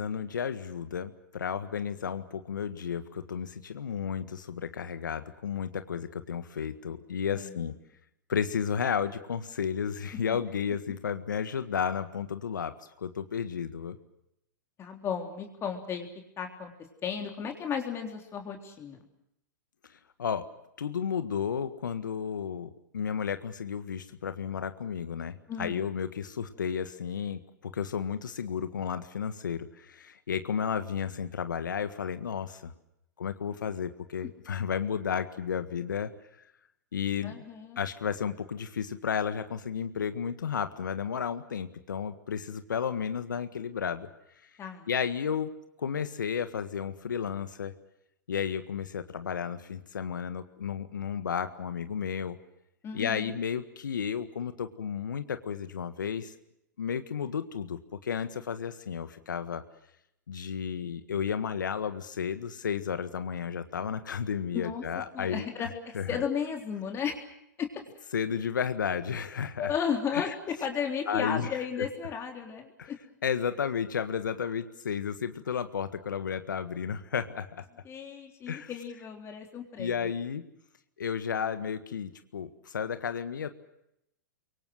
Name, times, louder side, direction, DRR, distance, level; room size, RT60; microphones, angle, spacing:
voice 1, 0.0-7.7 8.3-14.0 19.9-20.4 20.8-32.7 33.2-36.1 36.9-37.4 37.8-44.1 44.9-45.5 45.8-47.7 48.3-52.4 52.9-56.3 56.8-59.6 60.3-65.4 65.9-66.2 68.1-69.7 70.1-70.3 71.1-71.5 72.8-72.9 73.2-77.6 78.5-78.7 79.8-80.4 81.0-83.5, left 7 dB, 80° left, 10 dB, 1.6 m, -33 dB
voice 2, 14.8-16.1 16.4-16.7 17.0-19.0 25.5-25.8 37.2-37.8 44.6-44.9 52.8-53.4 64.5-64.8 65.1-67.2 67.6-67.8 69.6-73.0 77.8-80.1, left 7 dB, 25° left, 3 dB, 3.6 m, -34 dB
29.0 x 24.0 x 6.4 m, 0.80 s
hypercardioid pair, 115°, 10 cm